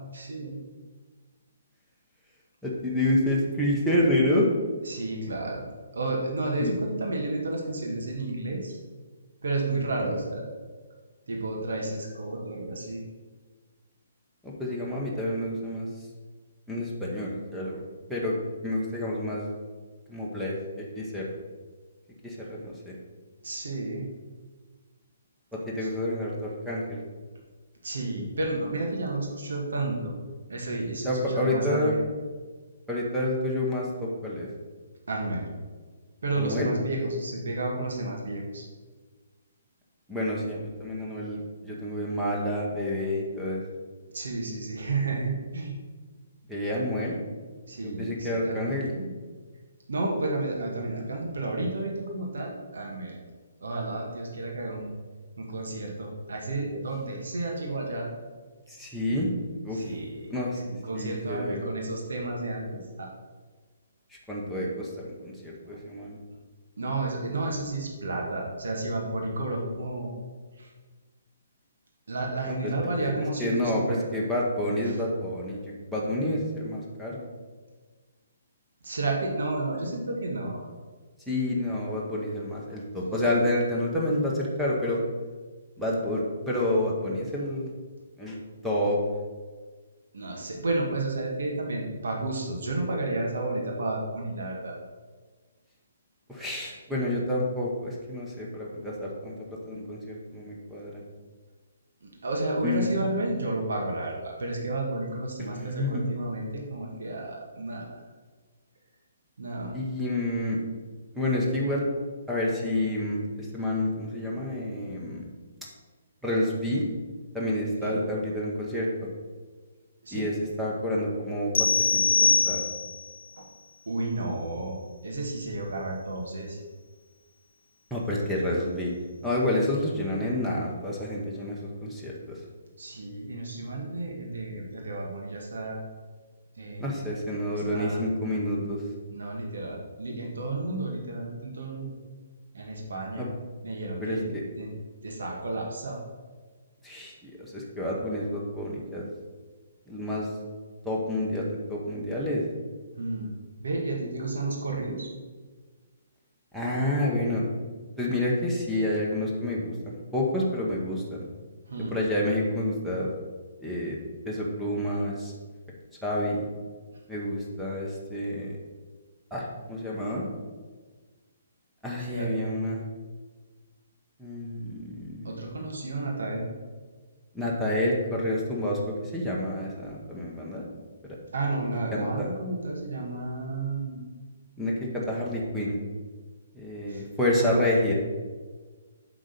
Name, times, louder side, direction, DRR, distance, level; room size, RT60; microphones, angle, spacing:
voice 1, 0.1-0.6 4.8-5.6 5.9-8.8 9.4-10.5 11.3-13.0 23.4-24.1 25.8-25.9 27.8-30.1 30.5-32.0 35.1-35.5 36.2-38.6 44.1-45.7 47.7-49.1 49.9-53.2 53.6-54.9 55.4-58.1 59.7-63.1 66.8-70.2 70.6-70.7 72.1-74.0 74.8-75.0 78.8-80.7 90.1-94.8 102.0-108.0 109.4-109.7 117.8-118.0 120.0-120.3 123.4-123.5 123.8-124.8 125.0-126.6 132.8-135.9 136.5-137.0 137.5-138.0 139.1-141.9 142.5-143.2 143.6-144.7 145.0-146.0 153.0-153.3 153.6-155.1 161.7-162.0 171.9-172.3 175.2-176.5 181.3-184.0 186.9-187.0 187.3-187.7, right 2 dB, 90° right, -1 dB, 1.7 m, -32 dB
voice 2, 2.6-4.5 6.6-6.7 9.7-10.2 14.4-15.9 16.7-17.8 18.1-18.3 18.6-19.5 20.1-21.3 22.2-23.0 25.5-27.0 31.0-31.9 32.9-34.5 36.4-36.7 40.1-43.6 46.5-47.2 47.8-48.9 58.7-59.3 59.6-59.8 60.3-60.6 60.9-61.7 64.3-66.2 72.5-73.1 73.4-77.2 81.3-85.0 85.8-87.7 88.2-88.4 88.6-89.0 96.3-101.0 102.6-102.9 105.5-106.1 109.7-110.6 111.1-111.9 112.3-115.2 116.2-116.8 117.3-119.1 120.1-122.6 127.9-128.9 129.2-132.4 136.8-138.8 143.2-143.3 144.0-144.4 146.8-149.1 149.9-150.3 150.8-152.4 156.5-157.4 158.0-161.2 161.9-163.1 163.6-164.0 164.3-165.3 166.0-166.4 167.1-168.5 169.3-170.3 171.8-172.8 174.2-175.4 177.3-180.6 181.0-181.2 181.9-182.3 184.6-185.8 186.5-187.9, left 1 dB, ahead, -5 dB, 0.7 m, -29 dB
sound 1, 121.6-123.1, left 4 dB, 55° left, 0.8 m, -23 dB
7.7 x 3.9 x 6.6 m, 1.4 s
hypercardioid pair, 180°, 0 cm